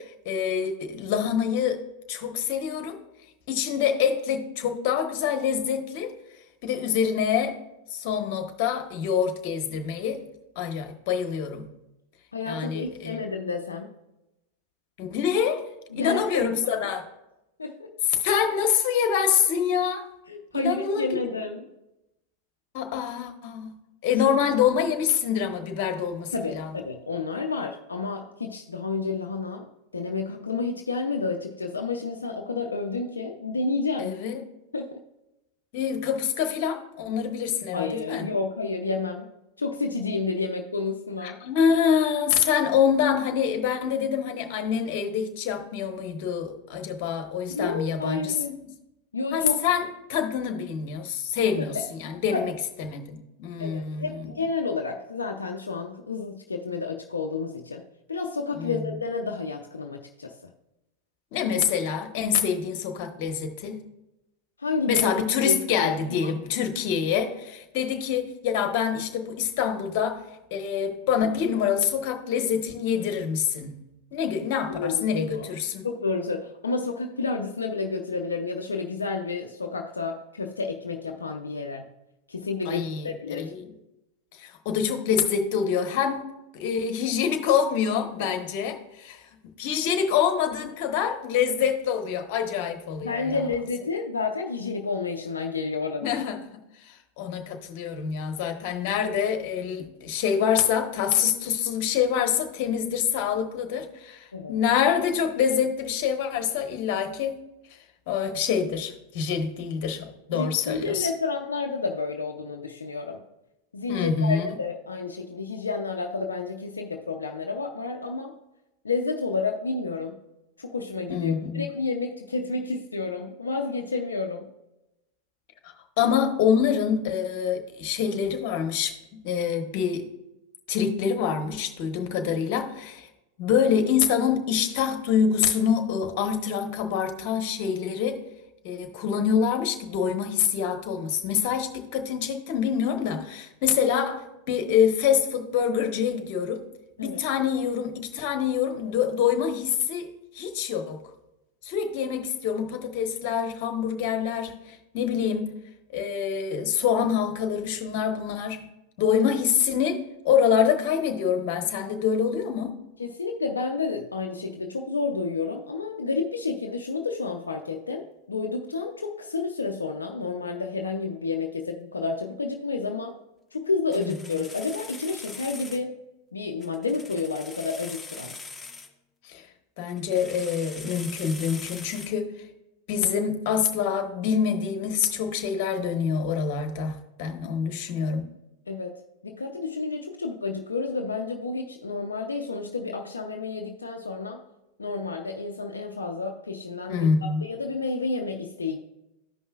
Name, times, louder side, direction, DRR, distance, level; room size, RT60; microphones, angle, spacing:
voice 1, 0.2-1.8 2.1-3.0 3.5-6.1 6.6-7.6 7.9-10.2 10.6-11.7 12.5-13.2 15.0-15.6 15.9-17.0 18.2-20.1 20.5-21.0 22.7-23.7 24.0-26.7 34.0-34.3 35.7-38.3 41.2-48.7 49.3-52.5 52.8-54.3 58.5-58.7 61.3-63.8 64.9-70.2 70.5-73.8 74.1-75.8 82.6-83.7 84.4-86.2 86.5-89.2 89.6-93.4 96.0-96.4 97.2-107.4 108.1-111.1 113.9-114.5 121.1-121.7 126.0-128.9 129.2-130.0 130.7-133.1 133.4-138.2 138.6-146.6 147.0-150.1 150.3-151.0 151.6-155.5 155.9-158.6 159.0-162.7 174.0-174.1 179.3-179.4 179.8-182.3 182.9-188.3 196.9-197.4, left 8 dB, 55° left, 6 dB, 1.1 m, -26 dB
voice 2, 12.3-13.9 15.9-16.9 17.6-18.0 20.3-21.6 24.2-24.3 26.3-29.7 29.9-34.2 34.7-35.0 37.7-39.3 39.6-41.4 47.5-48.5 49.1-49.6 51.6-51.8 52.3-52.5 53.6-57.8 58.1-60.5 64.6-65.1 65.4-66.4 74.7-75.5 75.8-81.8 82.3-83.5 88.2-88.4 93.0-96.2 104.3-104.6 110.3-113.2 113.7-118.4 118.8-120.2 120.6-124.5 147.0-147.2 163.0-173.2 173.5-176.0 176.3-178.4 188.7-194.4 194.8-198.8, left 4 dB, 85° left, 2 dB, 0.6 m, -30 dB
sound 1, 173.9-175.8 176.6-178.9 179.9-182.1, left 3 dB, 10° left, 1.2 m, -42 dB
14.0 x 5.4 x 2.4 m, 0.93 s
hypercardioid pair, 95°, 0 cm